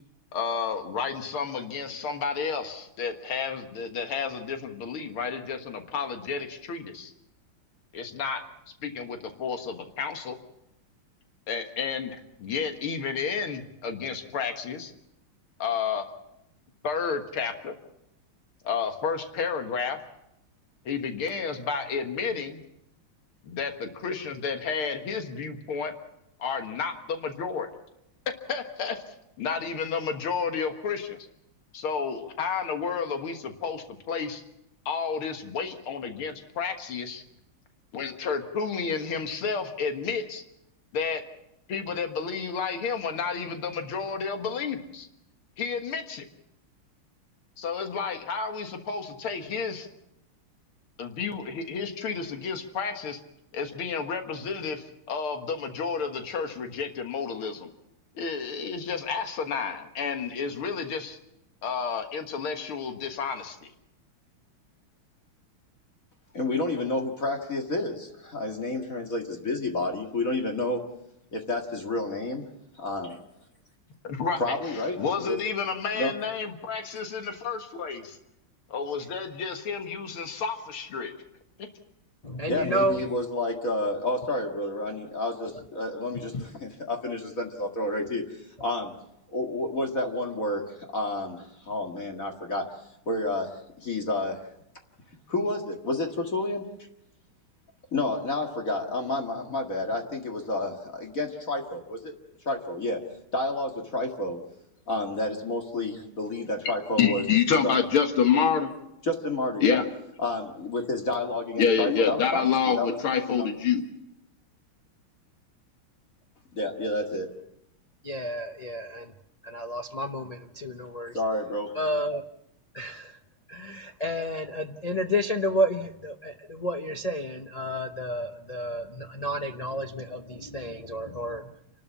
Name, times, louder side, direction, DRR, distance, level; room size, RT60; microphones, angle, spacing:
voice 1, 0.3-7.1 7.9-8.4 8.8-10.4 11.5-14.9 15.6-16.1 16.8-17.7 18.6-20.0 20.9-22.6 23.4-25.9 26.4-27.7 28.3-29.0 29.4-31.2 31.7-34.4 34.9-37.2 37.9-40.4 40.9-41.2 41.7-45.1 45.6-46.2 47.6-49.9 51.0-53.2 53.5-57.7 58.2-61.2 61.6-63.7 74.0-74.6 75.0-78.2 78.7-81.1 107.0-108.7 109.6-109.8 111.6-113.8, left 6 dB, 85° left, 6 dB, 2.4 m, -30 dB
voice 2, 66.3-70.8 71.3-72.4 72.8-73.1 74.4-75.4 75.9-76.1 82.5-88.2 88.6-88.9 89.3-92.6 93.1-94.4 95.3-96.6 97.9-102.1 102.5-103.0 103.3-104.4 104.9-107.2 107.6-107.8 109.0-109.8 110.2-113.0 113.3-113.5 116.5-117.3 121.1-121.7, left 2 dB, 40° left, 2 dB, 2.2 m, -30 dB
voice 3, 82.2-83.0 86.3-86.4 118.0-119.1 119.4-121.2 121.7-122.2 122.7-123.2 123.5-131.5, equal, 60° left, 3 dB, 0.4 m, -31 dB
29.0 x 12.5 x 7.2 m, 0.82 s
omnidirectional pair, 2.3 m